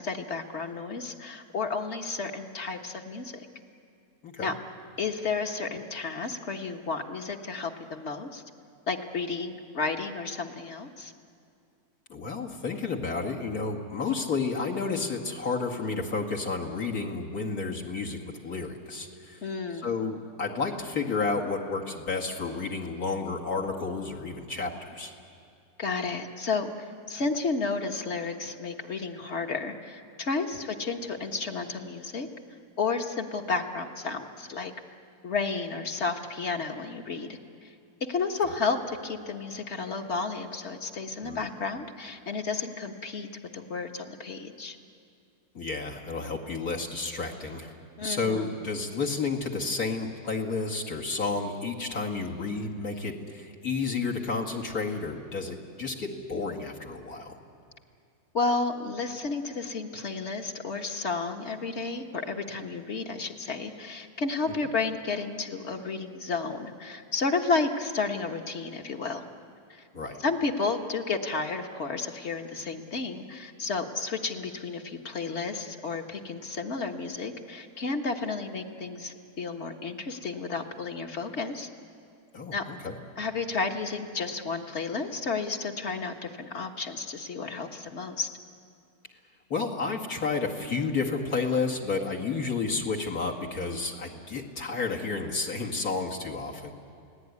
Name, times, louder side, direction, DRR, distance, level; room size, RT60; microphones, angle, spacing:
voice 1, 0.0-3.5 4.4-4.5 5.0-8.4 8.9-11.1 19.4-19.9 25.8-26.7 27.1-32.3 32.8-34.7 35.2-37.7 38.1-43.3 43.5-44.8 48.0-48.5 58.3-69.2 69.7-69.8 70.2-81.7 82.5-82.6 83.2-88.3, left 4 dB, 45° left, 4 dB, 1.7 m, -32 dB
voice 2, 12.1-19.4 19.8-25.1 41.2-41.4 45.5-47.7 48.0-57.4 69.9-70.2 82.3-83.0 89.5-96.7, left 4 dB, 70° left, 0 dB, 2.6 m, -31 dB
29.0 x 18.5 x 9.6 m, 2.4 s
omnidirectional pair, 1.7 m